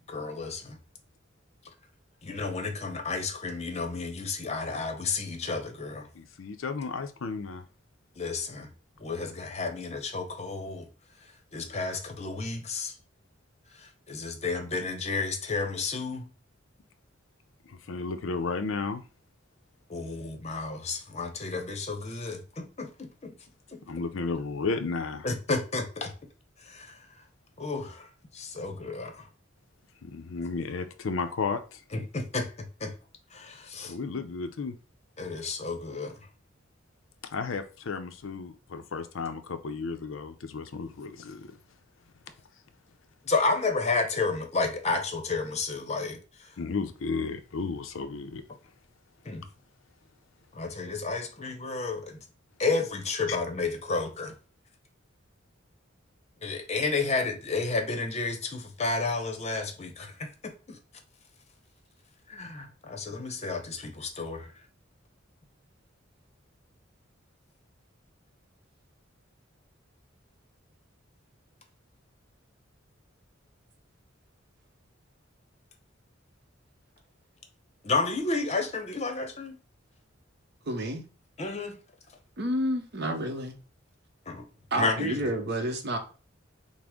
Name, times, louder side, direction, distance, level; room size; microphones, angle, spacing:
voice 1, 0.1-0.8 2.2-6.1 8.2-8.7 9.0-10.9 11.5-13.0 13.7-16.3 19.9-23.3 23.7-23.8 25.2-26.1 26.6-27.0 27.6-28.1 28.3-29.3 31.9-32.5 32.8-32.9 33.3-34.0 35.2-36.2 43.2-46.6 49.2-49.4 50.5-52.2 52.6-54.3 56.4-60.8 62.3-64.5 77.8-79.6 81.4-81.8 84.3-84.4 84.7-85.2, left 3 dB, 35° left, 0.7 m, -31 dB
voice 2, 6.1-7.6 17.7-19.0 23.9-25.3 30.0-31.8 33.9-34.8 37.3-41.6 46.6-48.4 53.3-53.4, left 4 dB, 85° left, 0.5 m, -33 dB
voice 3, 80.6-81.1 82.4-83.6 84.7-86.0, right 1 dB, 60° right, 0.8 m, -29 dB
6.1 x 2.1 x 3.5 m
head